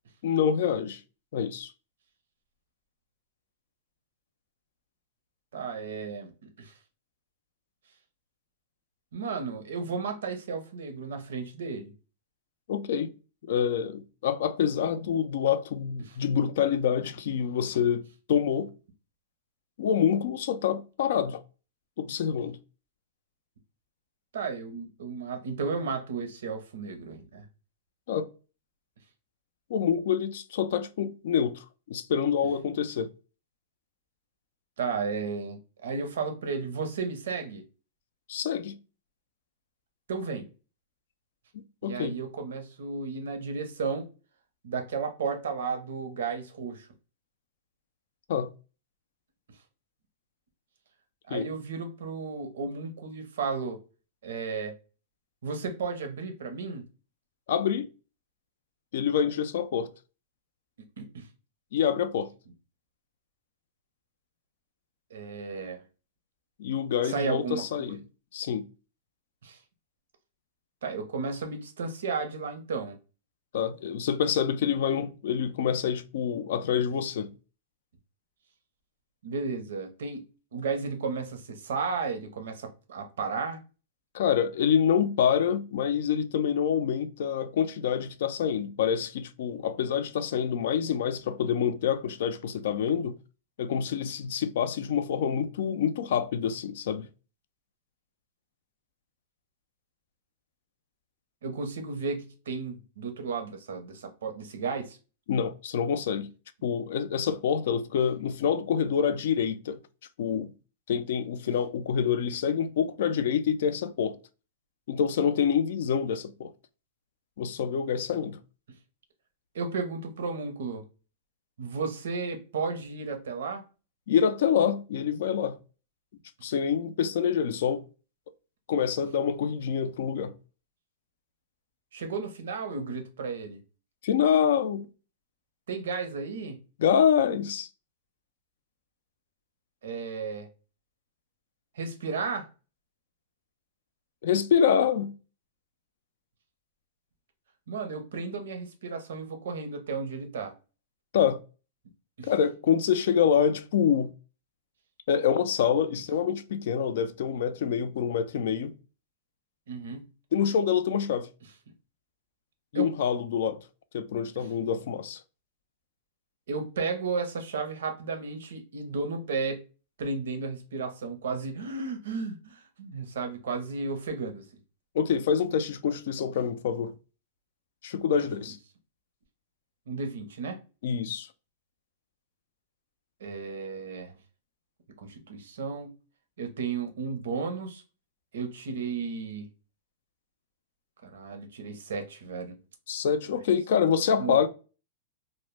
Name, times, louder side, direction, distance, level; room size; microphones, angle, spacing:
voice 1, 0.2-1.0 1.3-1.7 12.7-13.1 13.4-18.0 18.3-18.7 19.8-21.4 22.0-22.6 28.1-28.3 29.7-33.1 38.3-38.8 41.5-42.2 48.3-48.5 51.3-51.5 57.5-57.9 58.9-59.9 61.7-62.3 66.6-68.0 68.3-68.6 73.5-77.3 84.1-93.2 93.6-97.1 105.3-106.3 106.6-109.8 110.2-110.5 110.9-114.2 114.9-116.5 117.4-118.4 124.1-125.6 126.4-127.9 128.7-130.3 134.0-134.9 136.8-137.7 144.2-145.1 151.1-151.4 152.3-154.1 155.1-158.7 160.3-161.3 162.7-163.6 163.9-165.2 174.9-177.0 177.8-178.6 180.8-181.3 192.9-194.5, left 8 dB, 70° left, 0.3 m, -26 dB
voice 2, 5.5-6.7 9.1-11.9 16.0-16.2 24.3-27.4 34.8-37.6 40.1-40.5 41.8-44.1 44.6-46.9 51.3-53.8 54.2-54.7 55.4-56.8 61.0-61.2 65.1-65.8 67.0-68.0 69.4-69.6 70.8-73.0 79.2-80.2 80.5-83.6 101.4-105.0 119.5-120.8 121.6-123.6 131.9-133.6 135.7-136.6 139.8-140.5 141.8-142.5 147.7-150.5 152.2-152.3 159.7-160.1 162.7-162.9 166.5-169.6 170.0-174.4 179.9-180.6 183.2-184.1 185.0-185.9 186.4-187.8 188.3-189.5 191.0-192.6 194.2-194.4, right 4 dB, 85° right, 0.6 m, -33 dB
2.1 x 2.0 x 3.0 m
hypercardioid pair, 140°, 0 cm